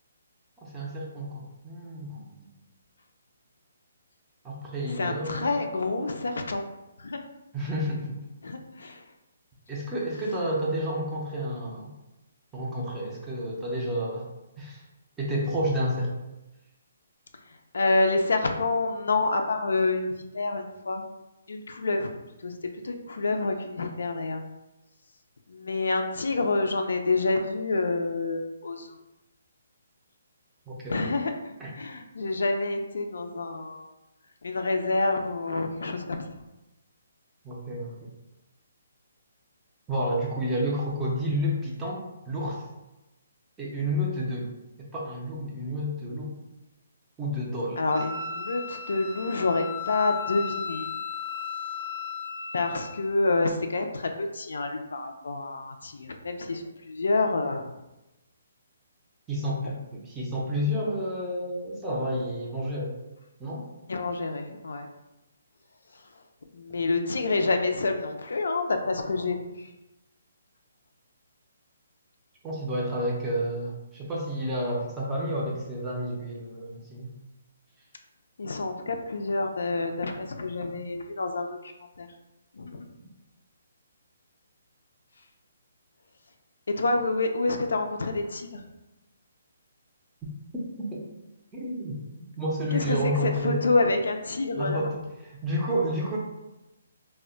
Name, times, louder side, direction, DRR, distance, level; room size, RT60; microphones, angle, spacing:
voice 1, 0.6-2.5 4.4-5.6 7.5-8.2 9.7-11.9 12.5-14.2 14.6-14.8 15.2-16.1 30.7-31.0 31.6-31.7 37.4-37.9 39.9-42.0 42.3-42.6 43.6-44.5 44.9-46.3 47.2-47.8 59.3-62.9 63.4-63.6 72.4-77.1 90.5-91.0 91.5-93.7 94.5-96.2, equal, 10° right, -4 dB, 0.4 m, -30 dB
voice 2, 5.0-6.6 7.0-7.2 8.4-9.0 17.7-21.0 21.5-22.1 22.4-22.6 22.8-24.4 25.5-28.9 30.9-33.9 34.4-36.2 47.8-50.9 52.5-56.6 56.9-57.7 63.9-64.9 66.5-69.5 78.4-81.6 82.0-82.1 82.6-82.9 86.8-88.6 92.7-94.9, left 3 dB, 85° left, 5 dB, 0.3 m, -28 dB
Wind instrument woodwind instrument, 47.9-53.0, left 6 dB, 85° right, 0.6 m, -35 dB
2.2 x 2.0 x 3.7 m, 0.98 s
hypercardioid pair, 170°, 0 cm